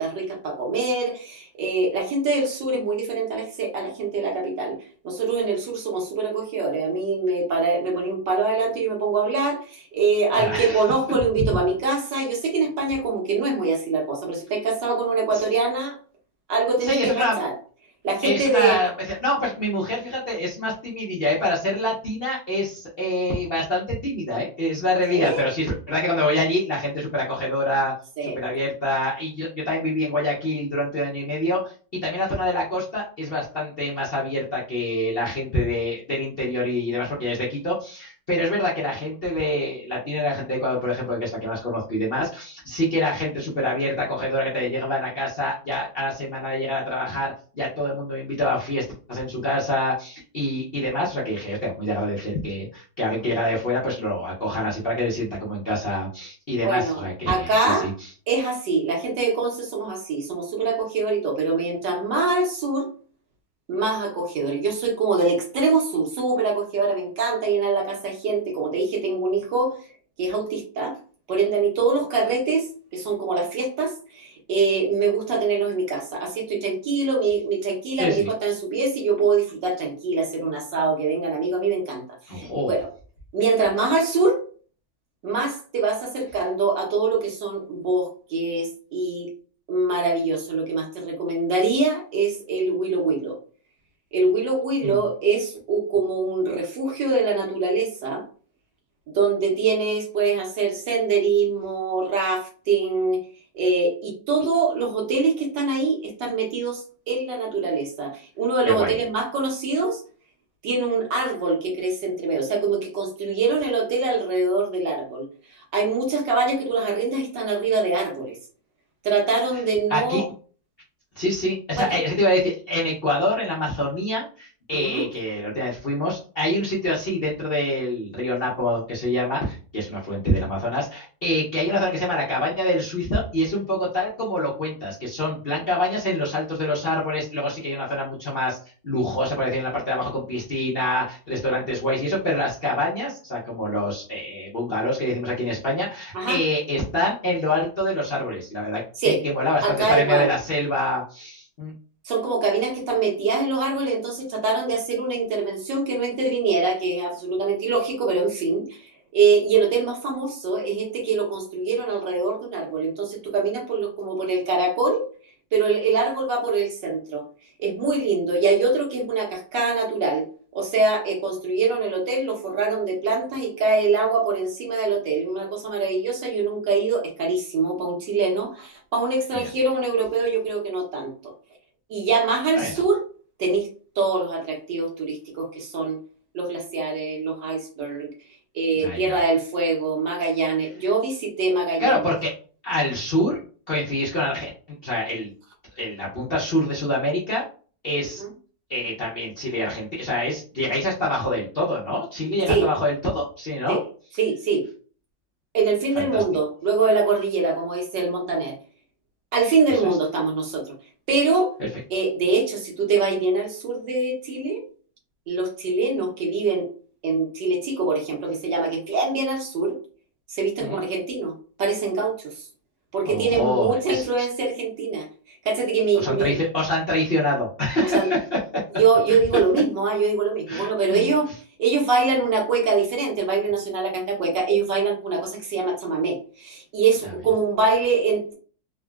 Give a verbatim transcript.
ricas para comer. Eh, la gente del sur es muy diferente a la, a la gente de la capital. Nosotros en el sur somos súper acogedores. A mí me, para, me ponía un palo adelante y yo me pongo a hablar. Eh, al que conozco lo invito para mi casa. Yo sé que en España como que no es muy así la cosa, pero si estáis casado con una ecuatoriana, algo tiene sí, que pasar. La gente Esta, de... No, pues mi mujer, fíjate, es más timidilla, ¿eh? Para ser latina es eh, bastante tímida, ¿eh? Es la realidad, ¿sí? Pero sí, es verdad que cuando voy allí la gente es súper acogedora, sí. súper abierta, y yo, yo también viví en Guayaquil durante un año y medio, y también la zona de la costa es bastante más abierta que la gente de, del interior y demás, porque ya es de Quito. Pero es verdad que la gente de latina, la gente de Ecuador, por ejemplo, que es la que más conozco y demás, sí que la gente súper abierta, acogedora, que te llegaba a la casa, ya a la semana de llegar a trabajar, ya todo el mundo me invitaba a fiestas en su casa y, y demás. O sea que dije, hostia, muy de agradecer que, que alguien que llega de fuera pues lo acojan así para que se sienta como en casa y demás. Bueno, o sea que, acá sí, sí. es así, la gente de Conce somos así, somos súper acogedores y todo, pero mientras más al sur, más acogedores. Yo soy como del extremo sur, súper acogedora, me encanta llenar la casa de gente. Como te dije, tengo un hijo que es autista, por ende a mí todos los carretes, que son como las fiestas, eh, me gusta tenerlos en mi casa. Así estoy tranquilo, mi, mi tranquila, sí, mi hijo sí. está en su pieza y yo puedo disfrutar tranquila, hacer un asado, que vengan amigos, a mí me encanta. Oh. Bueno, mientras más al sur, más te vas acercando a todo lo que son bosques y maravilloso. Lo que más te recomendaría es el Willow Willow. El Willow Willow mm. es un, como un refugio de la naturaleza donde tienes, puedes hacer senderismo, rafting eh, y todos los hoteles que están ahí están metidos en la naturaleza. Uno de los Qué hoteles bueno. más conocidos tiene un árbol que crece entre medio, o sea, como que construyeron el hotel alrededor del árbol. Hay muchas cabañas que tú las arrendas y están arriba de árboles. Trataron de no... Aquí. Sí, sí, o sea, eso te iba a decir, en Ecuador, en la Amazonía, eh, que la última vez fuimos, hay un sitio así dentro del río Napo, que se llama, que es un afluente del Amazonas, eh, que hay una zona que se llama la Cabaña del Suizo, y es un poco tal como lo cuentas, que son plan cabañas en los altos de los árboles, luego sí que hay una zona mucho más lujosa, por decir, en la parte de abajo con piscina, restaurantes guays y eso, pero las cabañas, o sea, como los eh, bungalows que decimos aquí en España, eh, están en lo alto de los árboles, y la verdad sí, que, que mola bastante estar en medio de la selva. Son como cabinas que están metidas en los árboles, entonces trataron de hacer una intervención que no interviniera, que es absolutamente ilógico, pero en fin. Eh, y el hotel más famoso es este que lo construyeron alrededor de un árbol. Entonces tú caminas por lo, como por el caracol, pero el, el árbol va por el centro. Es muy lindo. Y hay otro que es una cascada natural. O sea, eh, construyeron el hotel, lo forraron de plantas y cae el agua por encima del hotel. Una cosa maravillosa. Yo nunca he ido, es carísimo para un chileno. Para un extranjero o un europeo yo creo que no tanto. Y ya más al bueno. sur tenéis todos los atractivos turísticos que son los glaciares, los icebergs, eh, Tierra del Fuego, Magallanes. Yo visité Magallanes. Claro, porque al sur coincidís con Argentina. O sea, el, el, la punta sur de Sudamérica es uh-huh. eh, también Chile y Argentina. O sea, es, llegáis hasta abajo del todo, ¿no? Chile llega sí. hasta abajo del todo, ¿sí, no? Sí, sí. sí. En el fin Fantástico. del mundo, luego de la cordillera, como dice el Montaner. Al fin del Eso mundo es. estamos nosotros. Pero, eh, de hecho, si tú te vas bien al sur de Chile, los chilenos que viven en Chile Chico, por ejemplo, que se llama, que es bien, bien al sur, se visten como argentinos, parecen gauchos, porque oh, tienen oh, mucha es... influencia argentina. Cáchate que mi, os, han mi... os han traicionado. O sea, yo, yo digo lo mismo, ¿eh? yo digo lo mismo. Bueno, pero ellos, ellos bailan una cueca diferente, el baile nacional acá es la cueca, ellos bailan una cosa que se llama chamamé, y es como un baile... En,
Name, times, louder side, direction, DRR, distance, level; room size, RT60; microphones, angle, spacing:
voice 1, 0.0-4.8 5.0-15.9 16.5-17.5 18.0-18.8 25.1-25.5 28.2-28.4 56.6-57.9 58.3-62.9 63.7-69.8 70.2-71.0 71.3-72.7 72.9-82.0 82.3-82.9 83.3-84.4 85.2-89.3 89.7-93.4 94.1-98.2 99.1-103.2 103.5-110.0 110.6-115.2 115.7-118.3 119.0-120.2 121.8-122.0 124.7-125.1 146.1-146.4 149.0-149.2 149.6-150.3 152.0-158.9 159.1-165.0 165.5-167.2 167.6-170.3 170.5-181.3 181.9-183.0 183.4-183.7 184.0-186.0 186.3-188.1 188.5-192.0 198.2-198.3 202.5-202.7 203.7-203.8 204.2-204.6 205.5-208.5 209.3-210.7 211.1-211.5 211.9-214.6 215.3-216.7 217.0-219.8 220.3-221.3 221.6-222.4 222.9-226.4 227.8-228.1 228.8-231.3 231.6-238.3, right 4 dB, 70° right, 0 dB, 1.5 m, -23 dB
voice 2, 10.3-10.8 15.3-15.4 16.8-17.4 18.2-27.9 28.2-31.7 32.0-57.9 78.0-78.3 82.3-82.7 94.8-95.0 108.6-108.9 119.9-120.2 121.2-138.6 138.8-151.7 179.3-179.5 182.5-182.7 188.8-189.2 191.8-192.3 192.6-193.4 193.7-194.5 194.8-195.3 195.8-197.4 197.8-198.2 198.7-203.8 205.9-206.2 209.7-209.8 211.6-211.7 220.6-220.8 223.1-224.0 225.9-228.1 228.5-228.6 230.5-231.2, left 1 dB, 75° left, -6 dB, 0.5 m, -25 dB
3.6 x 2.2 x 2.3 m, 0.39 s
omnidirectional pair, 2.1 m